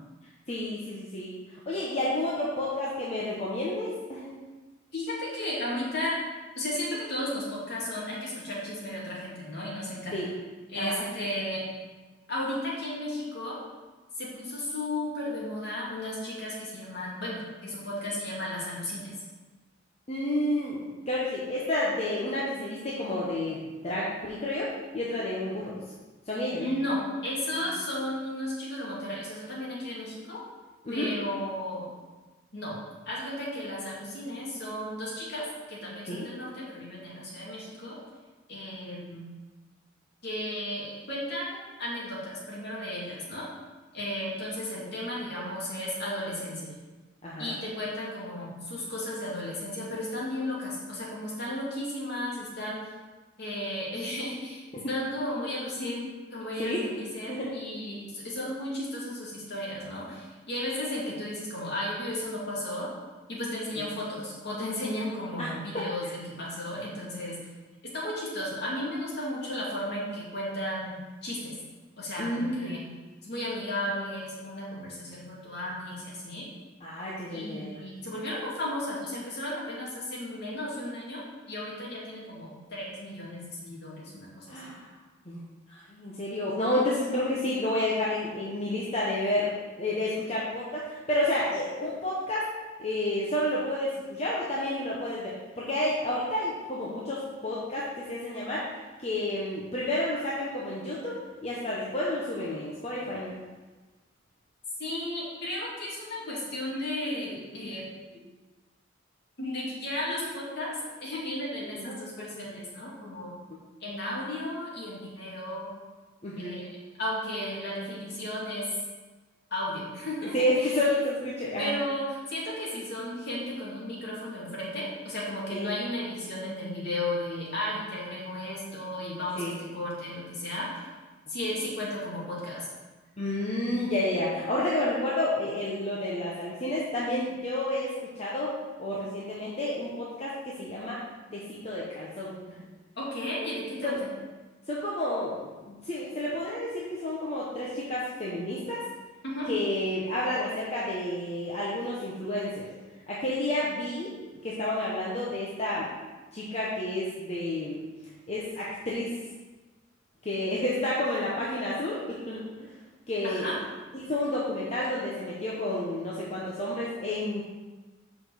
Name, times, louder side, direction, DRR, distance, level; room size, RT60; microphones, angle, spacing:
voice 1, 0.5-1.3 1.7-4.3 10.1-10.3 10.7-10.9 20.1-20.8 21.1-25.7 26.3-26.7 27.6-27.7 30.9-31.1 36.1-36.3 47.2-47.6 54.7-54.9 56.6-56.8 57.3-57.5 63.8-63.9 65.4-65.5 65.7-65.8 72.2-72.8 76.8-77.7 84.5-84.8 85.3-85.4 85.7-92.5 92.8-98.6 99.0-103.3 111.8-111.9 116.2-116.6 120.3-121.7 125.5-125.7 129.4-129.5 133.2-138.5 138.8-141.0 141.3-142.6 143.8-144.0 144.7-145.4 145.6-148.8 149.5-152.7 153.1-154.1 154.4-155.9 156.3-157.8 158.3-159.1 160.2-162.7 163.1-163.5 163.9-167.4, left 1 dB, 35° left, -6 dB, 1.1 m, -30 dB
voice 2, 4.9-6.2 6.6-10.3 10.7-11.7 12.3-13.6 14.2-19.1 26.6-30.4 30.9-31.9 32.5-32.8 33.1-38.0 38.5-39.2 40.2-43.5 43.9-46.7 47.4-52.8 53.4-62.9 63.3-67.4 67.8-71.6 72.0-72.8 73.2-76.5 77.3-84.7 104.8-108.0 109.4-113.3 113.8-115.7 116.4-116.7 117.0-118.7 119.5-120.3 120.6-120.7 121.6-130.8 131.3-132.7 143.0-144.1 149.2-149.5 163.2-163.6, left 1 dB, 60° left, -5 dB, 2.7 m, -34 dB
5.9 x 5.2 x 6.4 m, 1.3 s
head